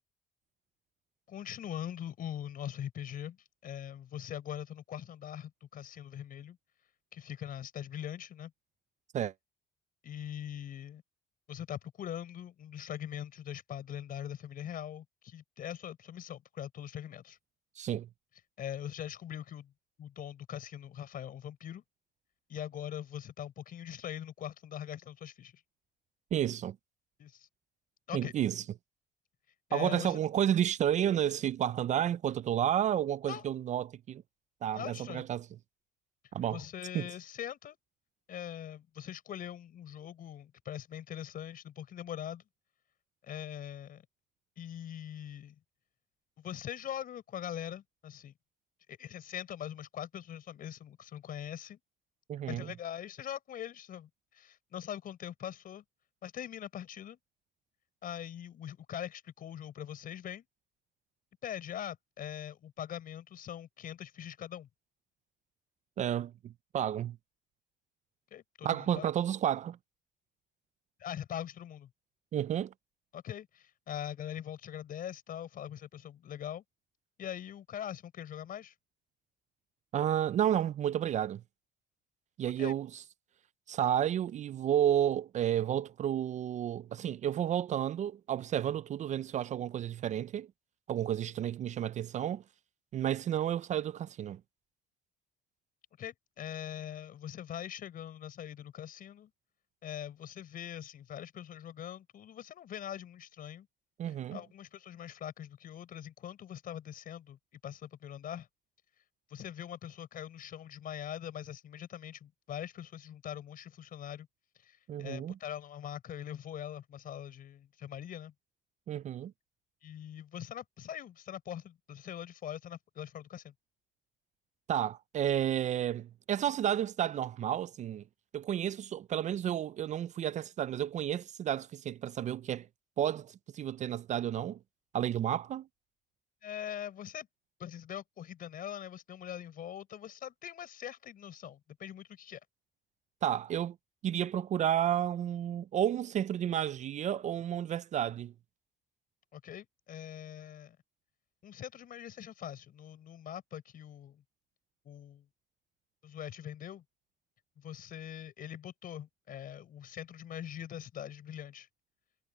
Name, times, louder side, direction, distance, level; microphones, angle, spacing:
voice 1, 1.3-3.4 3.6-6.6 7.1-8.5 10.0-11.0 11.5-17.4 18.6-19.7 20.0-21.8 22.5-25.6 27.2-27.5 28.1-28.3 29.7-30.2 33.3-33.4 34.7-35.3 36.5-37.8 38.3-42.4 43.2-44.0 44.6-45.5 46.4-48.3 48.9-51.8 52.5-55.8 56.2-57.2 58.0-60.4 61.4-64.7 68.3-69.1 71.0-71.9 73.1-76.6 77.2-78.7 82.6-82.7 96.0-99.3 99.8-103.7 104.0-108.5 109.3-114.3 114.6-118.3 119.8-123.5 136.4-137.3 137.6-142.4 149.3-150.8 151.4-154.2 154.8-155.3 156.0-156.8 157.6-161.7, left 10 dB, 55° left, 6.5 m, -42 dB
voice 2, 17.8-18.1 26.3-26.8 28.1-28.6 29.7-34.2 34.6-35.5 36.3-36.6 36.9-37.0 52.3-52.7 66.0-67.2 68.6-69.8 72.3-72.7 79.9-81.4 82.4-83.0 83.7-90.5 90.9-92.4 92.9-94.4 104.0-104.4 114.9-115.3 118.9-119.3 124.7-128.0 128.3-132.7 133.0-134.6 134.9-135.7 143.2-143.8 144.0-148.3, right 10 dB, 45° right, 0.5 m, -31 dB
cardioid pair, 110°, 17 cm